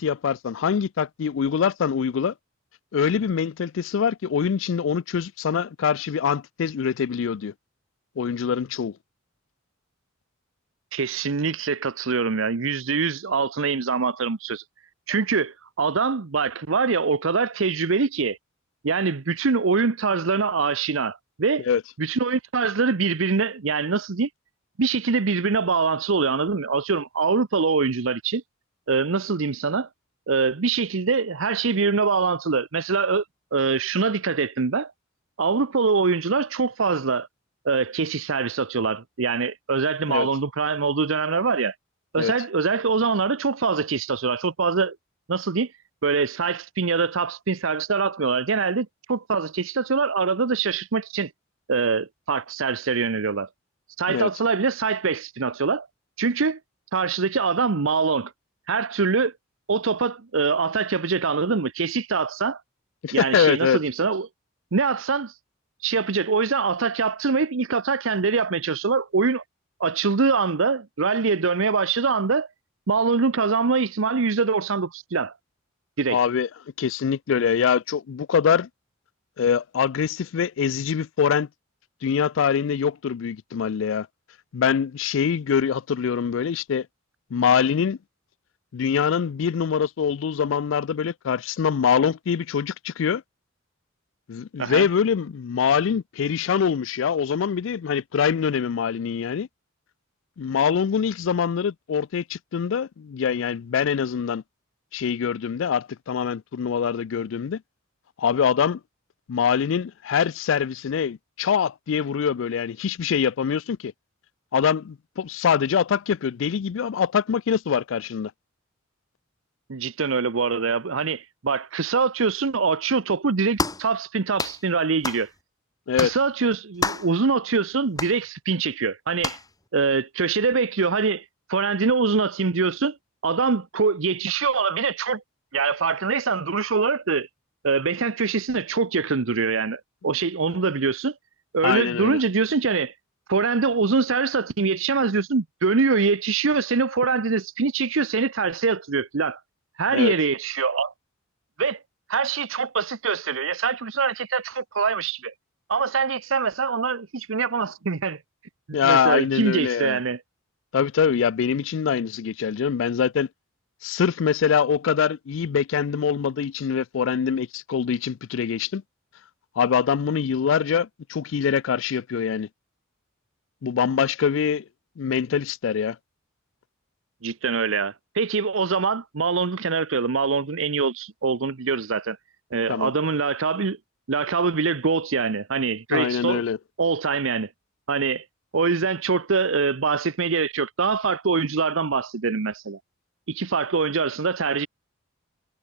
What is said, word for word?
taktiği yaparsan, hangi taktiği uygularsan uygula, öyle bir mentalitesi var ki oyun içinde onu çözüp sana karşı bir antitez üretebiliyor diyor. Oyuncuların çoğu. Kesinlikle katılıyorum ya. Yüzde yüz altına imzamı atarım bu sözü. Çünkü adam bak var ya o kadar tecrübeli ki yani bütün oyun tarzlarına aşina ve evet. bütün oyun tarzları birbirine yani nasıl diyeyim bir şekilde birbirine bağlantılı oluyor, anladın mı? Atıyorum Avrupalı oyuncular için e, nasıl diyeyim sana e, bir şekilde her şey birbirine bağlantılı. Mesela e, şuna dikkat ettim ben. Avrupalı oyuncular çok fazla e, kesik servis atıyorlar. Yani özellikle Malone evet. Prime olduğu dönemler var ya. Özel, evet. Özellikle o zamanlarda çok fazla kesit atıyorlar. Çok fazla nasıl diyeyim böyle side spin ya da top spin servisler atmıyorlar. Genelde çok fazla kesit atıyorlar. Arada da şaşırtmak için e, farklı servislere yöneliyorlar. Side evet. atsalar bile side back spin atıyorlar. Çünkü karşıdaki adam Malone. Her türlü o topa e, atak yapacak, anladın mı? Kesik de atsan yani şey evet, nasıl evet. diyeyim sana ne atsan şey yapacak. O yüzden atak yaptırmayıp ilk atak kendileri yapmaya çalışıyorlar. Oyun açıldığı anda, rally'e dönmeye başladığı anda Malone'un kazanma ihtimali yüzde doksan dokuz falan. Direkt. Abi kesinlikle öyle. Ya çok bu kadar e, agresif ve ezici bir forehand dünya tarihinde yoktur büyük ihtimalle ya. Ben şeyi gör hatırlıyorum böyle işte Mali'nin dünyanın bir numarası olduğu zamanlarda böyle karşısında Malone diye bir çocuk çıkıyor. Aha. Ve böyle Malin perişan olmuş ya. O zaman bir de hani prime dönemi Malin'in yani. Malong'un ilk zamanları ortaya çıktığında yani, yani ben en azından şeyi gördüğümde artık tamamen turnuvalarda gördüğümde abi adam Malin'in her servisine çat diye vuruyor böyle yani hiçbir şey yapamıyorsun ki. Adam sadece atak yapıyor. Deli gibi atak makinesi var karşında. Cidden öyle bu arada ya. Hani bak kısa atıyorsun, açıyor topu direkt top spin top spin rally'ye giriyor. Evet. Kısa atıyorsun, uzun atıyorsun direkt spin çekiyor. Hani e, köşede bekliyor. Hani forehand'ine uzun atayım diyorsun. Adam yetişiyor ona. Bir de çok yani farkındaysan duruş olarak da e, backhand köşesine çok yakın duruyor yani. O şey onu da biliyorsun. Öyle aynen durunca öyle. Diyorsun ki hani forehand'e uzun servis atayım yetişemez diyorsun. Dönüyor, yetişiyor. Senin forehand'ine spin'i çekiyor. Seni terse yatırıyor falan. Her evet. yere yetişiyor. Ve her şeyi çok basit gösteriyor. Ya sanki bütün hareketler çok kolaymış gibi. Ama sen de yetişemezsen onlar hiçbirini yapamazsın yani. Ya mesela kim geçse ya. yani. Tabii tabii. Ya benim için de aynısı geçerli canım. Ben zaten sırf mesela o kadar iyi backend'im olmadığı için ve forehand'im eksik olduğu için pütüre geçtim. Abi adam bunu yıllarca çok iyilere karşı yapıyor yani. Bu bambaşka bir mental ister ya. Cidden öyle ya. Peki o zaman Malone'u kenara koyalım. Malone'un en iyi olduğunu biliyoruz zaten. Ee, tamam. Adamın lakabı lakabı bile GOAT yani. Hani greatest all time yani. Hani o yüzden çok da e, bahsetmeye gerek yok. Daha farklı oyunculardan bahsedelim mesela. İki farklı oyuncu arasında tercih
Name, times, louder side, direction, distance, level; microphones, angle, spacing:
voice 1, 0.0-2.3 2.9-7.5 8.2-9.0 21.7-21.8 40.1-40.3 42.2-42.3 54.1-54.3 63.0-63.8 76.1-76.5 76.8-78.7 79.4-81.5 82.0-84.1 84.5-86.9 87.3-88.0 88.7-93.2 94.3-99.5 100.4-104.4 104.9-107.6 108.2-108.8 109.3-113.9 114.5-118.3 125.9-126.1 141.6-142.2 149.9-150.1 158.7-160.0 160.7-163.3 163.8-168.8 169.6-172.5 173.6-174.6 175.0-176.0 182.7-182.9 185.9-186.6, left 7 dB, 65° left, 0.4 m, -23 dB
voice 2, 10.9-14.6 15.1-18.4 18.8-21.7 22.0-24.3 24.8-28.4 28.9-29.9 30.3-33.2 33.5-34.9 35.4-37.3 37.6-41.7 42.1-45.0 45.3-45.7 46.0-51.3 51.7-53.5 54.0-55.9 56.2-56.6 56.9-58.3 58.7-59.3 59.7-62.6 63.1-64.3 64.7-65.3 65.8-69.4 69.8-72.5 72.9-75.3 76.0-76.2 94.6-94.9 119.7-125.3 126.0-129.4 129.7-133.0 133.2-135.2 135.5-137.3 137.6-141.1 141.5-142.9 143.3-149.4 149.8-150.9 151.6-151.8 152.1-155.3 155.7-158.2 158.8-160.2 177.2-182.2 182.5-183.8 184.1-186.4 186.8-187.5 187.9-188.2 188.5-192.8 193.3-194.7, right 5 dB, 75° right, 0.8 m, -23 dB
sound 1, 123.6-123.9 124.4-124.6 125.0-125.3 126.0-126.2 126.8-127.1 128.0-128.2 129.2-129.5, left 3 dB, 20° left, 2.6 m, -28 dB
head